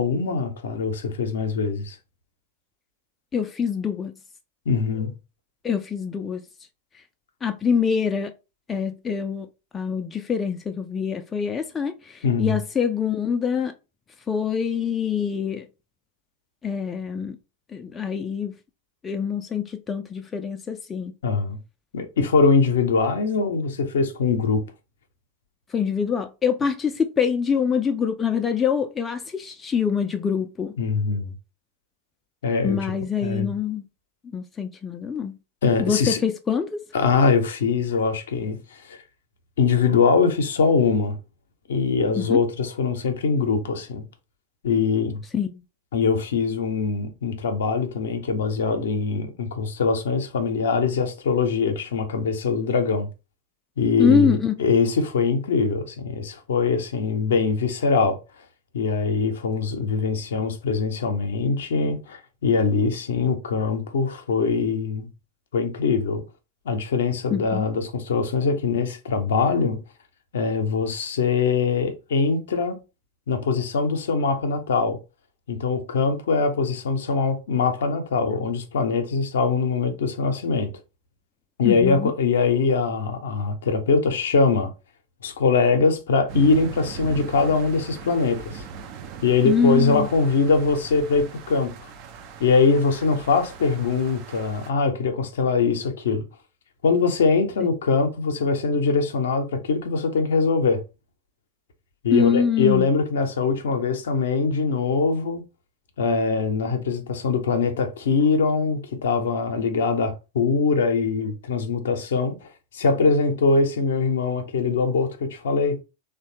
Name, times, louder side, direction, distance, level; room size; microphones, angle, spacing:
voice 1, 0.0-2.0 4.7-5.1 12.2-12.6 21.2-21.6 21.9-24.6 30.8-31.3 32.4-32.9 33.2-33.5 35.6-36.2 36.9-39.0 39.6-41.2 41.7-44.0 44.6-45.2 45.9-53.1 53.8-58.2 58.7-65.1 65.5-66.2 66.6-69.8 70.3-72.8 73.3-75.0 75.5-80.7 81.6-84.7 85.2-88.6 89.2-91.7 92.4-96.2 96.8-100.8 102.0-105.4 106.0-112.5 112.7-115.8, left 4 dB, 70° left, 0.6 m, -22 dB
voice 2, 3.3-4.1 5.6-6.4 7.4-8.3 8.7-9.5 9.7-13.7 14.3-15.7 16.6-17.4 17.7-18.6 19.0-21.1 25.7-30.7 32.6-33.8 34.3-35.4 35.8-36.8 42.2-42.4 45.3-45.6 54.0-54.5 67.3-67.7 81.6-82.1 89.4-90.1 102.1-102.9, left 6 dB, 20° left, 0.4 m, -24 dB
sound 1, 86.3-94.7, right 6 dB, 45° right, 0.5 m, -39 dB
3.1 x 2.2 x 2.7 m
figure-of-eight pair, 95°, 0 cm